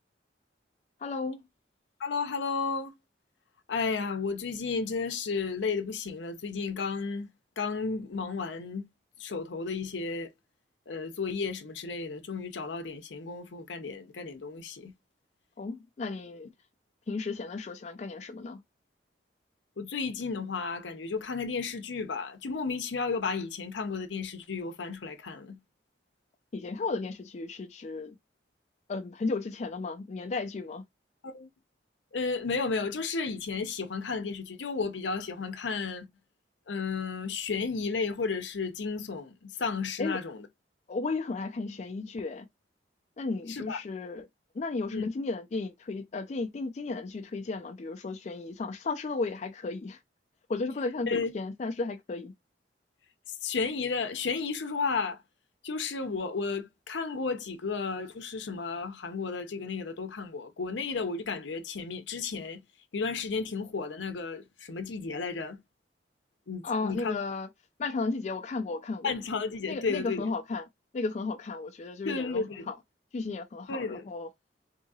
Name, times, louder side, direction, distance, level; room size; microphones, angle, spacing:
voice 1, 1.0-1.4 15.6-16.5 17.1-18.6 26.5-28.2 28.9-30.8 40.0-40.2 40.9-42.5 43.2-44.3 44.5-50.0 50.5-52.3 66.6-67.5 67.8-69.1 69.7-70.6 70.9-72.7 73.1-74.3, left 3 dB, 40° left, 0.4 m, -34 dB
voice 2, 2.0-3.0 3.7-7.3 7.6-8.8 9.2-10.3 10.9-14.9 19.8-25.6 31.2-31.5 32.1-36.1 36.7-40.5 43.5-43.8 44.9-45.1 51.1-51.3 53.4-55.2 55.6-62.6 62.9-65.6 66.5-67.2 69.0-70.3 72.0-72.7 73.7-74.1, left 4 dB, 80° left, 0.6 m, -33 dB
3.6 x 2.7 x 2.7 m
head